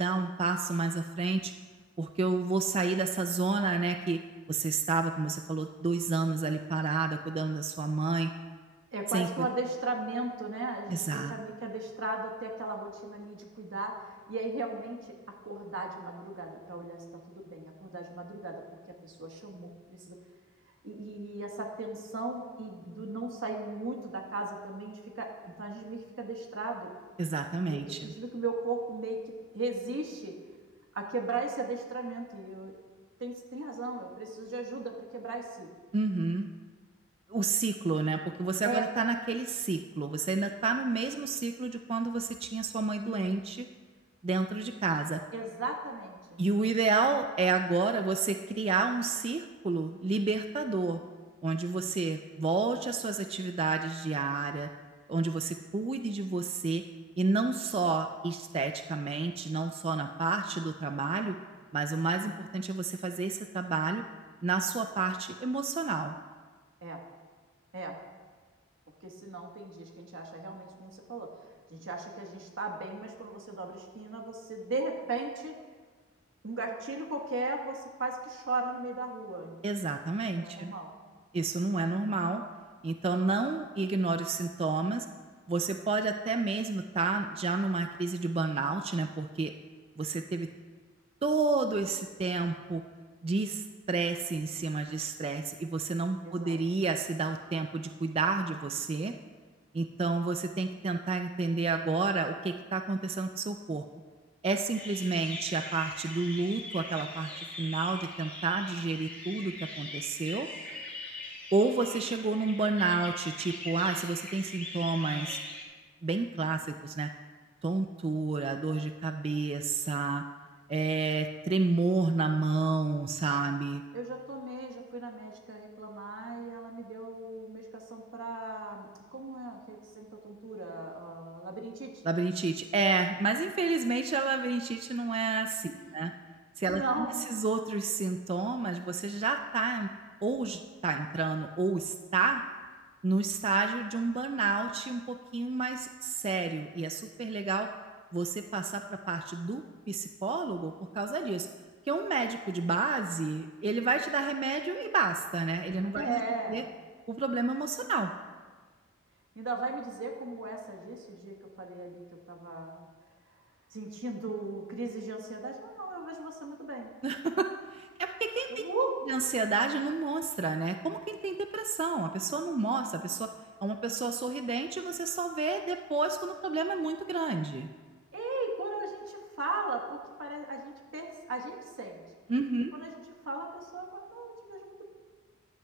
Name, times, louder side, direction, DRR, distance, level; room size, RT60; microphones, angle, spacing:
voice 1, 0.0-1.5 2.0-4.2 4.5-8.3 9.1-9.3 10.9-11.3 27.2-28.1 35.9-36.5 37.3-43.7 44.2-45.2 46.4-51.0 51.4-54.7 55.1-56.8 57.2-61.4 61.7-64.0 64.4-66.2 79.6-80.7 81.3-82.4 82.8-85.1 85.5-89.5 90.0-90.5 91.2-92.8 93.2-99.1 99.7-103.8 104.4-110.5 111.5-115.4 116.0-117.1 117.6-120.2 120.7-123.8 132.1-136.1 136.6-139.9 140.2-142.4 143.0-147.7 148.1-151.5 151.9-156.2 156.5-156.6 157.1-158.1 167.0-168.6 169.1-173.3 173.6-177.7 182.3-182.7, right 3 dB, 30° right, 7 dB, 0.3 m, -30 dB
voice 2, 8.9-15.1 15.4-18.6 19.0-20.2 20.8-26.9 27.7-29.2 29.5-30.3 30.9-32.8 33.2-35.7 38.6-38.9 45.3-46.4 66.8-67.0 67.7-68.0 69.0-75.5 76.4-79.6 80.3-80.9 96.2-96.6 123.9-132.0 135.9-136.1 136.7-137.3 155.9-156.6 159.3-162.0 162.3-162.8 163.7-166.9 168.5-169.0 178.1-182.0 182.7-184.9, right 3 dB, 85° right, 3 dB, 1.3 m, -37 dB
sound 1, 104.7-115.6, left 2 dB, 10° left, 1.7 m, -42 dB
15.5 x 11.0 x 2.3 m, 1.4 s
head